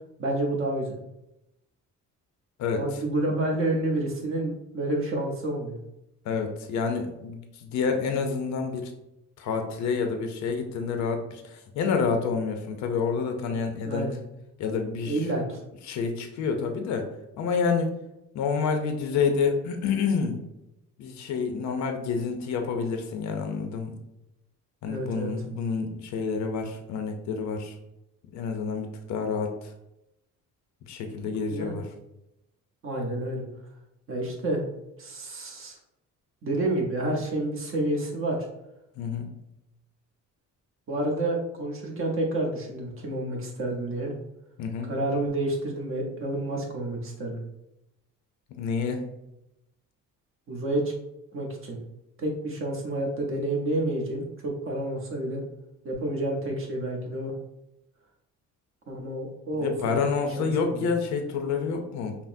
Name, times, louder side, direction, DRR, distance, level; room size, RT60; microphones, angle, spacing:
voice 1, 0.2-1.0 2.7-5.8 13.8-14.2 15.1-15.6 24.9-25.3 31.5-31.8 32.8-33.4 34.1-34.6 35.0-35.8 36.4-38.4 40.9-44.1 44.9-47.4 50.5-50.9 51.3-51.8 52.2-55.4 55.8-57.3 58.9-60.0 60.4-60.9, right 1 dB, 40° right, 0 dB, 0.8 m, -29 dB
voice 2, 2.6-3.0 6.2-8.9 9.4-14.1 14.6-15.3 15.8-17.1 17.4-17.9 18.3-20.4 21.0-23.9 24.8-27.7 28.3-29.7 30.9-31.9 39.0-39.3 44.6-44.9 48.6-49.0 59.6-62.1, left 5 dB, 60° left, 5 dB, 0.6 m, -28 dB
5.7 x 2.0 x 2.6 m, 0.88 s
cardioid pair, 145°, 32 cm